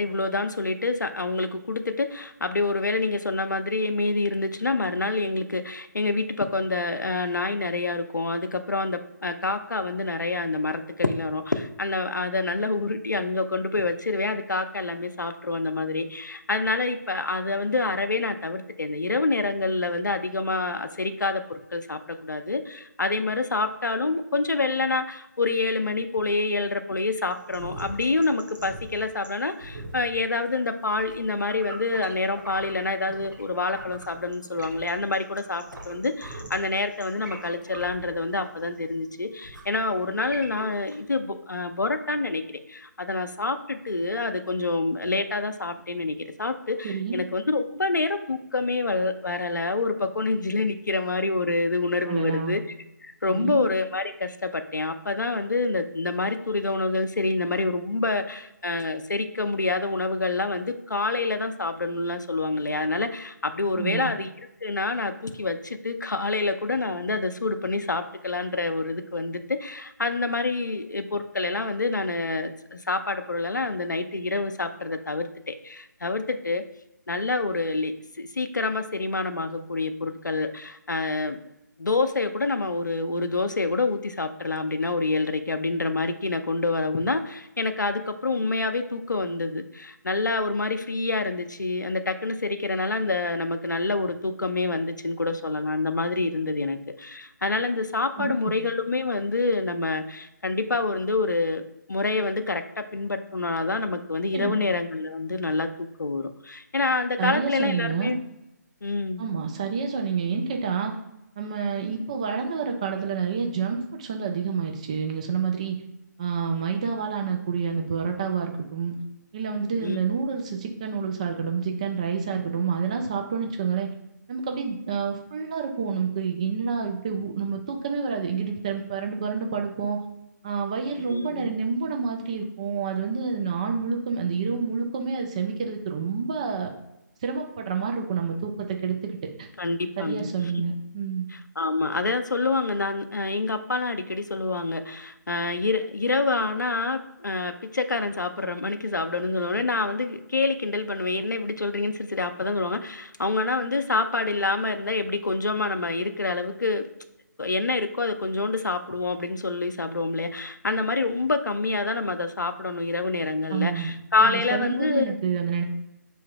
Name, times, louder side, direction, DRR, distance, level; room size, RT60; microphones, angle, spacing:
voice 1, 0.0-42.4 42.7-52.6 53.0-64.3 64.6-76.6 77.1-81.4 81.8-101.6 101.9-105.7 106.0-108.1 108.8-109.3 119.8-120.0 131.1-131.6 139.6-140.3 141.6-156.9 157.4-165.2, left 3 dB, 70° left, 8 dB, 0.4 m, -27 dB
sound 1, 27.3-33.4 33.7-41.0, right 1 dB, 75° right, 1.3 m, -42 dB
voice 2, 46.8-47.2 52.1-52.6 53.3-53.7 63.7-64.2 98.2-98.5 104.3-104.6 107.2-108.2 109.2-110.9 111.4-115.8 116.2-119.0 119.3-123.9 124.3-130.0 130.4-136.7 137.2-139.1 139.4-139.5 140.0-141.3 163.5-163.9 164.2-165.6, right 5 dB, 20° right, 2 dB, 0.4 m, -28 dB
3.1 x 2.8 x 4.5 m, 0.92 s
figure-of-eight pair, 145°, 10 cm